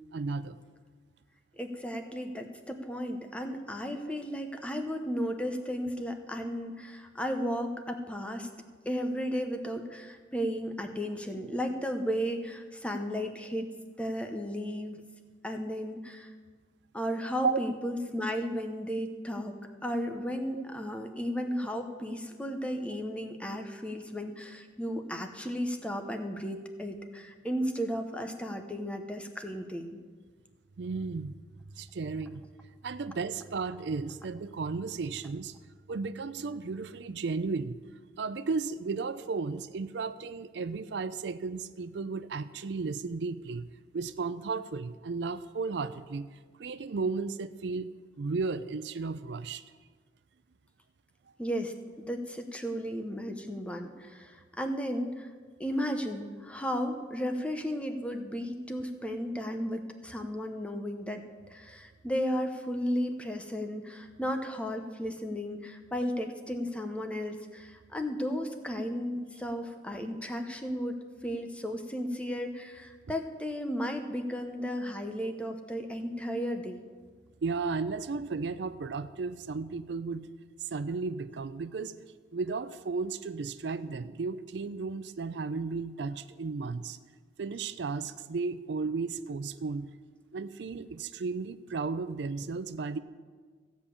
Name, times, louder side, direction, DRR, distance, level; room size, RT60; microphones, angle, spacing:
voice 1, 0.1-0.6 17.4-17.6 30.8-31.3 31.8-32.5 32.8-35.6 35.9-37.8 38.2-43.7 43.9-46.3 46.6-49.6 77.4-80.3 80.6-82.0 82.3-87.0 87.4-89.9 90.3-93.0, right 4 dB, 65° right, 13 dB, 0.4 m, -34 dB
voice 2, 1.6-8.5 8.8-13.7 14.0-15.0 15.4-16.3 16.9-30.0 51.4-55.3 55.6-70.9 71.2-76.8, equal, 5° left, 5 dB, 0.9 m, -34 dB
15.0 x 5.3 x 8.4 m, 1.5 s
head